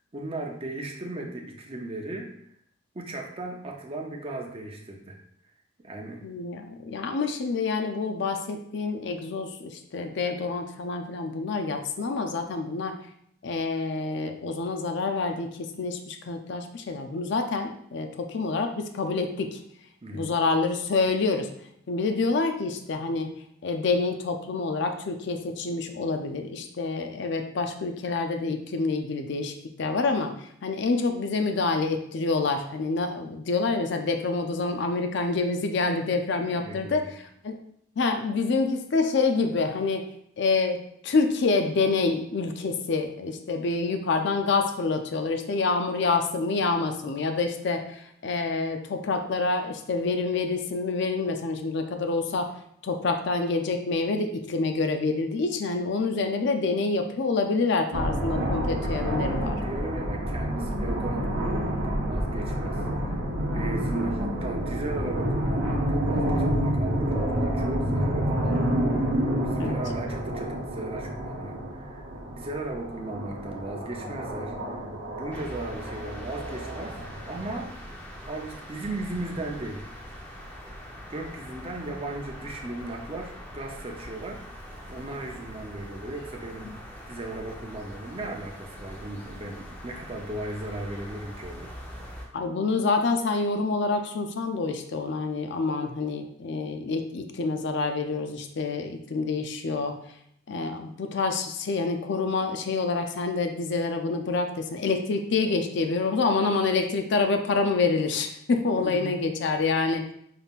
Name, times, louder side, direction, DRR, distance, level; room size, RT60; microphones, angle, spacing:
voice 1, 0.1-2.3 2.9-5.2 5.8-6.3 20.0-20.4 36.5-37.1 58.8-74.9 75.2-77.0 77.2-77.7 78.2-79.9 81.1-84.4 84.9-86.8 87.1-91.7 108.8-109.1, right 2 dB, 30° right, 1 dB, 0.6 m, -37 dB
voice 2, 6.2-12.9 13.4-19.6 20.1-21.5 21.9-23.3 23.6-37.6 38.0-40.0 40.4-40.8 41.0-52.5 52.8-59.6 69.6-69.7 92.3-100.0 100.5-110.1, left 3 dB, 60° left, 6 dB, 0.4 m, -27 dB
sound 1, 57.9-77.6, equal, 75° right, 0.9 m, -29 dB
sound 2, 75.3-92.3, equal, 10° left, 0.7 m, -42 dB
5.5 x 3.5 x 2.4 m, 0.70 s
head